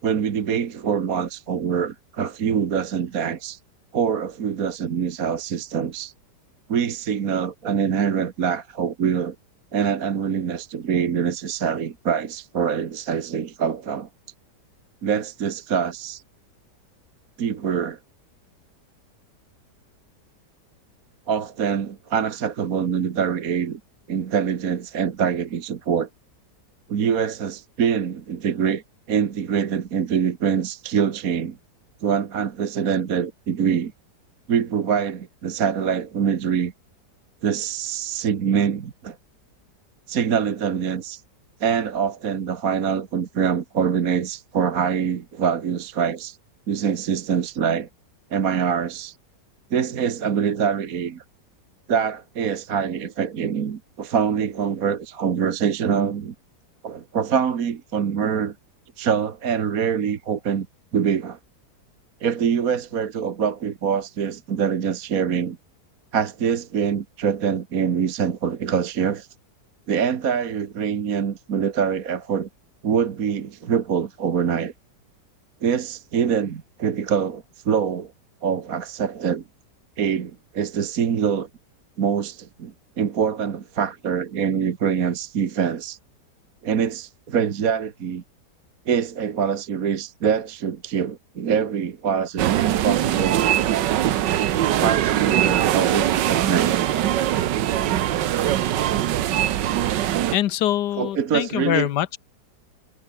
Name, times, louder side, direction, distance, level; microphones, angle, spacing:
voice 1, 0.0-3.6 3.9-6.1 6.7-9.3 9.7-14.1 15.0-16.2 17.4-18.0 21.3-23.8 24.1-26.1 26.9-28.8 29.1-31.6 32.0-33.9 34.5-36.7 37.4-39.2 40.1-41.2 41.6-46.4 46.7-47.9 48.3-49.2 49.7-51.2 51.9-56.3 56.8-58.6 59.0-60.7 60.9-61.4 62.2-65.6 66.1-69.3 69.9-72.5 72.8-74.7 75.6-78.1 78.4-79.4 80.0-81.5 82.0-86.0 86.6-88.2 88.9-92.5 92.8-93.4 94.8-96.7 101.0-101.9, right 7 dB, 55° right, 1.7 m, -24 dB
sound 1, 92.4-100.4, right 12 dB, 85° right, 1.6 m, -21 dB
voice 2, 100.3-102.2, left 12 dB, 75° left, 1.4 m, -24 dB
omnidirectional pair, 1.9 m